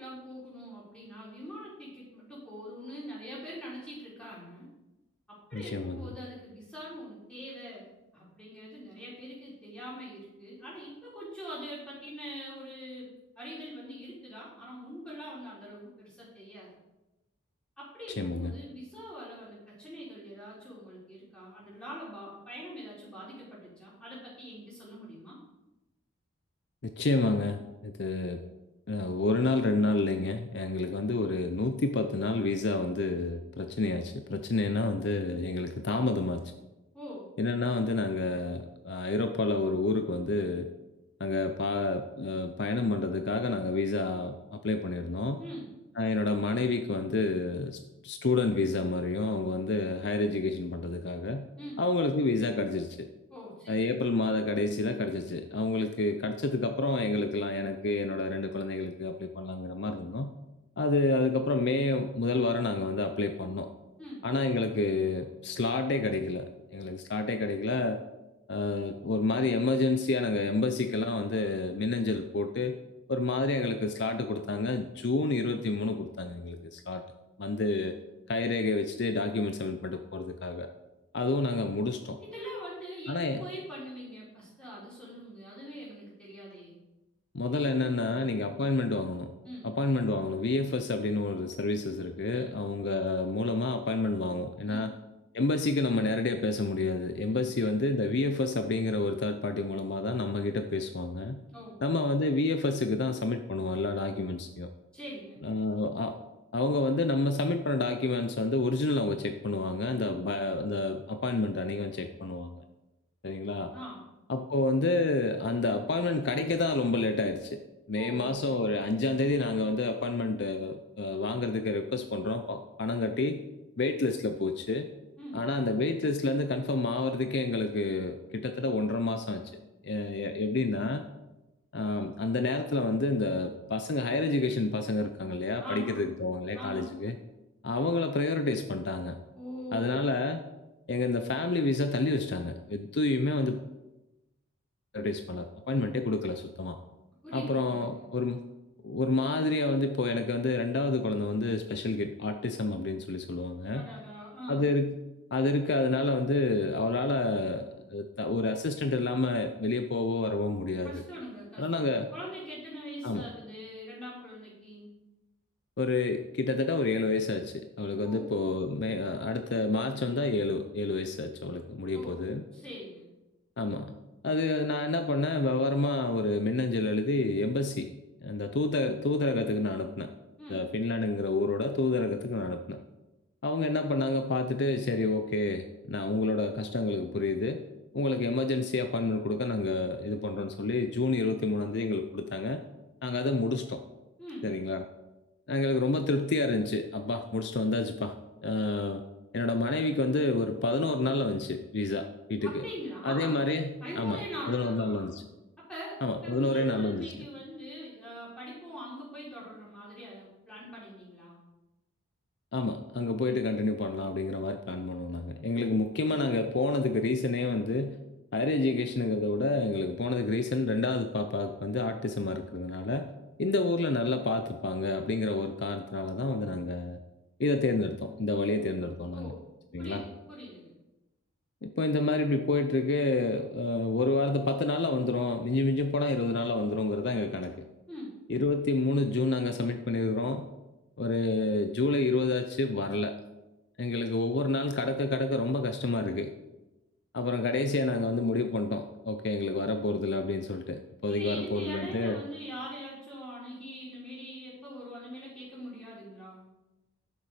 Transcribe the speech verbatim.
போகணும் அப்படின்னா, விமான டிக்கெட் மட்டும் போதும்னு நெறைய பேர் நெனச்சிட்டு இருக்காங்க. அப்படி நிச்சயமாங்க. இருக்கும்போது அதுக்கு விசான்னு ஒண்ணு தேவ அப்படிங்கிறது நெறைய பேருக்கு தெரியாம இருக்கு. ஆனா, இப்ப கொஞ்சம் அத பத்தின ஒரு அறிதல் வந்து இருக்குதான். ஆனா, முன்பெல்லாம் வந்து அந்த அளவுக்கு பெருசா தெரியாது. அப்படி நிச்சயமாங்க. இருக்கும்போது விசாவால வந்து பிரச்சனைகள் ஏதாச்சும் உங்களுக்கு இருக்கா? அதனால ப பயணம் ஏதாச்சும் பாதிக்கப்பட்டுச்சா? அத பத்தி என்கிட்ட சொல்ல முடியுமா? நிச்சயமாங்க. இது அ ஒரு நாள், ரெண்டு நாள் இல்லைங்க. எங்களுக்கு வந்து ஒரு நூத்தி பத்து நாள் விசா வந்து பிரச்சனையாச்சு. பிரச்சனைன்னா வந்து எங்களுக்கு தாமதமாச்சு. ஓ! என்னன்னா வந்து நாங்க அ ஐரோப்பால ஒரு ஊருக்கு வந்து நாங்க ப அ பயணம் பண்றதுக்காக நாங்க விசா அப்ளை பண்ணியிருந்தோம். ம். அ என்னோட மனைவிக்கு வந்து ஸ் ஸ்டூடண்ட் விசா மாரியும், அவங்க வந்து ஹையர் எஜுகேஷன் பண்றதுக்காக, ம். அவங்களுக்கு விசா கெடைச்சிருச்சு. ஓ! அ சரி. ஏப்ரல் மாத கடைசியில கெடைச்சிருச்சு. அவங்களுக்கு கெடைச்சதுக்கப்புறம் எங்களுக்கெல்லாம் எனக்கு, என்னோட ரெண்டு குழந்தைகளுக்கு அப்ளை பண்ணலாங்கிற மாரி இருந்தோம். அது அதுக்கப்புறம் மே முதல் வாரம் நாங்க வந்து அப்ளை பண்ணோம். ம். ஆனா எங்களுக்கு ஸ்லாட்டே கெடைக்கல. எங்களுக்கு ஸ்லாட்டே கெடைக்கல. அ ஒரு மாரி எமர்ஜென்சியா நாங்க எம்பசிக்கெல்லாம் வந்து மின்னஞ்சல் போட்டு, ஒரு மாதிரி எங்களுக்கு ஸ்லாட் குடுத்தாங்க. ஜூன் இருபத்தி மூன்று குடுத்தாங்க எங்களுக்கு ஸ்லாட். வந்து கைரேகை வச்சுட்டு டாக்குமெண்ட் சப்மிட் பண்ணிட்டு போறதுக்காக. அதுவும் நாங்க முடிச்சுட்டோம். இதெல்லாம் வந்து ஆனா எங்க போய் பண்ணுவீங்க? ஃபர்ஸ்ட்டு அது சொல்லுங்க. அதுவே எனக்கு தெரியாதே! மொதல்ல என்னன்னா, நீங்க அப்பாயின்ட்மென்ட் வாங்கணும். ம். அப்பாயின்ட்மென்ட் வாங்கணும். விஎஃப்எஸ் அப்படின்னு ஒரு சர்வீசஸ் இருக்கு. ம். அவங்க மூலமா அப்பாயின்ட்மென்ட் வாங்கணும். ஏன்னா, ம். எம்பசிக்கு நம்ம நேரடியா பேச முடியாது. எம்பசி வந்து இந்த விஎஃப்எஸ் அப்படிங்கிற ஒரு தேர்ட் பார்ட்டி மூலமா தான் நம்மகிட்ட பேசுவாங்க. ஓ! நம்ம வந்து விஎஃப்எஸ்ஸுக்கு தான் சப்மிட் பண்ணுவோம் எல்லா டாக்குமெண்ட்ஸையும். சரிங்க. அ அ அவங்க வந்து நம்ம சப்மிட் பண்ண டாக்குமெண்ட்ஸ் வந்து ஒரிஜினல் அவங்க செக் பண்ணுவாங்க. அந்த ப அந்த அப்பாயின்ட்மென்ட் அன்னைக்கும் செக் பண்ணுவாங்க. சரிங்களா? ஆ. அப்போ வந்து அந்த அப்பாயின்ட்மென்ட் கிடைக்க தான் ரொம்ப லேட் ஆயிருச்சு. மே ஓ! மாசம் ஒரு ஐந்தாம் தேதி நாங்க வந்து அப்பாயின்ட்மென்ட் அ வாங்குறதுக்கு ரெக்வெஸ்ட் பண்றோம். ப பணம் கட்டி வெயிட் லிஸ்ட்ல போச்சு. ம். ஆனா, அந்த வெயிட் லிஸ்ட்லருந்து கன்ஃபார்ம் ஆவறதுக்கே எங்களுக்கு கிட்டத்தட்ட ஒன்று அரை மாசம் ஆச்சு. எ எ எப்படின்னா, அ அந்த நேரத்தில வந்து இந்த பசங்க ஹையர் எஜுகேஷன் பசங்க இருக்காங்க இல்லையா? ஆமா, படிக்கிறதுக்கு போவாங்க இல்லையா ஆமா. காலேஜுக்கு. அவங்கள பிரையாரிடைஸ் பண்ட்டாங்க. அதனால ஓ! எங்க இந்த ஃபேமிலி விசா தள்ளி வச்சுட்டாங்க. எதையுமே வந்து அட்வைஸ் பண்ணல. அப்பாயின்ட்மென்ட்டே குடுக்கல சுத்தமா. புரியுது, அப்புறம் புரியுது. ஒரு ஒரு மாதிரியா வந்து இப்போ எனக்கு வந்து இரண்டாவது குழந்தை வந்து ஸ்பெஷல் கிட் ஆட்டிசம் அப்படின்னு சொல்லி சொல்லுவாங்க. அடடா! ஆ. அது இருக் அது இருக்கு. அதனால வந்து அவளால த ஒரு அசிஸ்டன்ட் இல்லாம வெளிய போவோ, வரவோ முடியாது. கஷ்டம்ங்க, ஆனா நாங்க கஷ்டம். குழந்தைக்கு எத்தன வயசு ஆமா. ஆகுது? இரண்டாம் குழந்தைக்கு? ஒரு கிட்டத்தட்ட ஒரு ஏழு வயசு ஆச்சு. அவளுக்கு ஓ! வந்து இப்போ மே அடுத்த மார்ச் வந்தா ஏழு ஏழு வயசு ஆச்சு அவளுக்கு ஓ! முடியப்போது. சரிங்க. ஆமா. அது நான் என்ன பண்ணேன், விவரமா ஒரு மின்னஞ்சல் எழுதி எம்பசி அந்த தூத தூதரகத்துக்கு நான் அனுப்புனேன். இந்த ம். ஃபின்லாண்டுங்கிற ஊரோட தூதரகத்துக்கு நான் அனுப்புனேன். அவங்க என்ன பண்ணாங்க பார்த்துட்டு, "சரி ஓகே. நான் உங்களோட கஷ்டம் எங்களுக்கு புரியுது. உங்களுக்கு எமர்ஜென்சி அப்பாயின்ட்மென்ட் குடுக்க நாங்க இது பண்றோம்ன்னு" சொல்லி ஜூன் இருபத்தி மூன்றாம் எங்களுக்கு குடுத்தாங்க. நாங்க அத முடிச்சுட்டோம். ம். சரிங்களா? எங்களுக்கு ரொம்ப திருப்தியா இருந்துச்சு. "அப்பா முடிச்சுட்டு வந்தாச்சுப்பா." அ என்னோட மனைவிக்கு வந்து ஒரு பதினொன்று நாள்ல வந்துச்சு விசா வீட்டுக்கு. அப்டிங்களா? அதே மாரி ஆமா. பதினொன்று நாள்ல பதினொன்று நாள்ல தான். வந்துச்சு. அப்ப ஆமா. இப்ப பதினொன்றே முதல் நாள்ல வந்துச்சு. குழந்தைக்கு வந்து அ படிப்பும் அங்க போய் தொடர்ற மாதிரி அ பிளான் பண்ணியிருந்தீங்களா? ஆமா. அங்க போயிட்டு கன்டின்யூ பண்ணலாம் அப்படிங்கிற மாரி பிளான் பண்ணோம் நாங்க. எங்களுக்கு முக்கியமா நாங்க போனதுக்கு ரீசனே வந்து ஹையர் எஜுகேஷன்ங்கிறத விட எங்களுக்கு போனதுக்கு ரீசன் இரண்டாவது பாப்பாவுக்கு வந்து ஆட்டிசமா இருக்கிறதுனால, இந்த ஊர்ல நல்லா பார்த்துப்பாங்க அப்படிங்கிற ஒரு காரணத்தினால தான் வந்து நாங்க இத தேர்ந்தெடுத்தோம். இந்த வழிய தேர்ந்தெடுத்தோம் ஓ! நாங்க. சரிங்களா? புரியுது, புரியுதுங்க. இப்போ இந்த மாரி இப்படி போயிட்டுருக்கு. அ ஒரு வாரத்து பத்து நாள்ல வந்துரும். மிஞ்சி மிஞ்சி போனா இருபது நாள்ல வந்துருங்கிறது தான் எங்க கணக்கு. ம். இருபத்தி மூன்று ஜூன் நாங்க சப்மிட் பண்ணியிருக்கிறோம். ஒரு ஜூலை இருபது ஆச்சு வரல. எங்களுக்கு ஒவ்வொரு நாள் கடக்க கடக்க ரொம்ப கஷ்டமா இருக்கு. அப்புறம் கடைசியா நாங்க வந்து முடிவு பண்ணிட்டோம். ஓகே எங்களுக்கு வரப்போறதில்ல அப்படின்னு சொல்லிட்டு. நீங்க இப்போதைக்கு இதுக்கு வரப்போறதில்லன்ட்டு இடையில வந்து யாரையாச்சும் அணுகி இந்த மேரி எப்ப வரும்? அந்த மாரிலாம் கேட்க முடியாதுங்களா?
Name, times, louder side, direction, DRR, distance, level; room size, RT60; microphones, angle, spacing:
voice 1, 0.0-4.7 5.3-7.9 8.1-16.7 17.8-25.4 36.9-37.3 45.4-45.7 51.6-51.8 53.3-54.0 64.0-64.2 82.2-86.8 87.5-88.4 89.4-89.7 92.3-92.6 94.7-94.9 97.3-97.5 101.5-101.8 104.9-105.4 110.0-110.2 113.7-114.0 117.9-118.4 125.2-125.4 135.6-136.1 136.5-136.9 139.3-140.1 147.2-148.1 153.7-154.6 160.8-164.9 168.0-168.4 171.9-172.2 172.5-173.1 180.4-180.6 194.2-194.5 202.4-203.4 203.8-205.1 205.6-211.4 215.6-215.7 229.1-229.4 229.8-230.7 237.9-238.1 251.1-256.5, equal, 5° left, -7 dB, 4.2 m, -43 dB
voice 2, 5.5-6.1 18.2-18.5 26.8-28.4 28.9-36.4 37.4-40.7 41.2-45.4 46.0-51.5 51.8-53.1 53.7-60.3 60.8-63.7 64.2-68.0 68.5-72.8 73.1-77.0 77.4-78.0 78.3-80.7 81.1-82.2 83.1-83.4 87.3-89.3 89.6-94.9 95.3-101.4 101.8-104.7 105.4-106.2 106.5-112.6 113.2-113.7 114.3-117.6 117.9-123.4 123.8-124.9 125.3-129.4 129.8-131.1 131.7-137.2 137.6-139.2 139.7-140.4 140.9-143.6 144.9-146.8 147.3-148.4 148.8-153.9 154.5-154.9 155.3-161.0 161.6-162.1 163.0-163.3 165.8-172.4 173.6-173.9 174.2-177.9 178.2-180.1 180.5-182.8 183.4-187.6 187.9-192.6 193.0-193.8 194.4-194.9 195.5-198.1 198.4-199.0 199.3-202.6 203.0-205.2 206.0-207.1 212.5-218.0 218.3-223.1 223.4-227.0 227.4-229.3 229.7-230.0 231.6-237.5 238.3-240.5 241.0-243.2 243.8-246.3 247.1-252.2, left 3 dB, 55° left, 8 dB, 0.6 m, -29 dB
11.5 x 7.0 x 4.9 m, 0.98 s
head